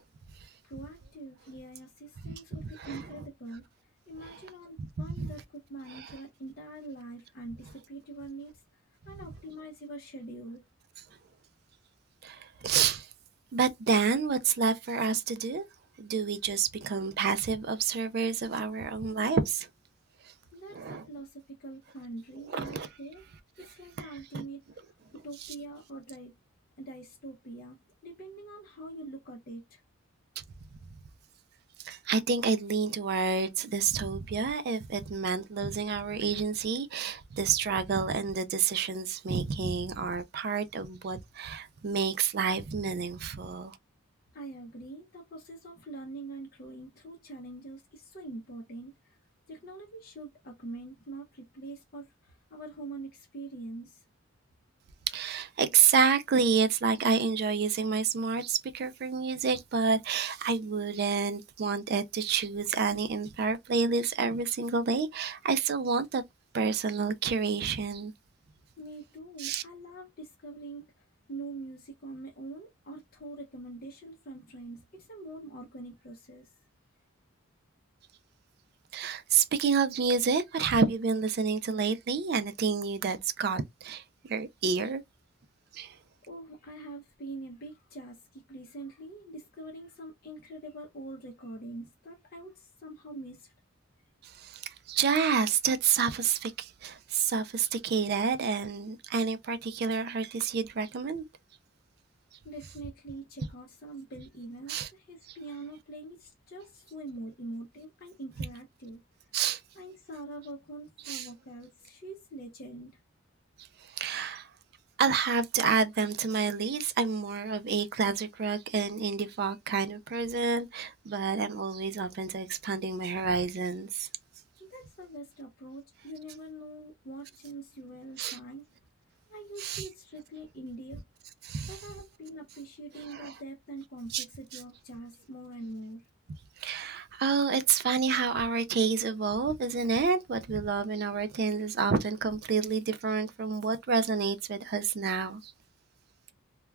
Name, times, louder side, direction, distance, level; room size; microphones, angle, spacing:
voice 1, 0.6-3.6 4.1-5.4 5.7-8.5 9.1-10.6 20.5-23.2 23.6-24.6 25.2-26.3 26.8-27.8 28.0-29.8 44.3-49.2 49.5-54.0 68.8-70.9 71.3-76.5 85.9-86.0 86.3-93.5 102.4-109.0 109.8-113.0 124.6-128.7 129.3-131.0 131.7-136.0, right 2 dB, 45° left, 0.6 m, -44 dB
voice 2, 2.6-3.1 4.3-4.4 4.8-5.3 5.9-6.1 12.2-13.1 13.5-15.7 16.0-19.7 20.2-20.3 20.7-21.0 22.5-22.9 24.3-24.4 25.4-25.5 31.8-43.8 55.1-66.2 66.5-68.1 69.4-69.6 78.9-85.0 85.7-86.0 94.2-101.2 104.7-104.9 109.3-109.6 111.1-111.3 113.8-114.5 115.0-124.1 128.2-128.4 129.6-129.9 131.4-131.8 133.1-133.3 134.1-134.2 134.5-134.6 136.6-145.5, right 5 dB, 50° right, 0.3 m, -29 dB
2.2 x 2.2 x 3.2 m
head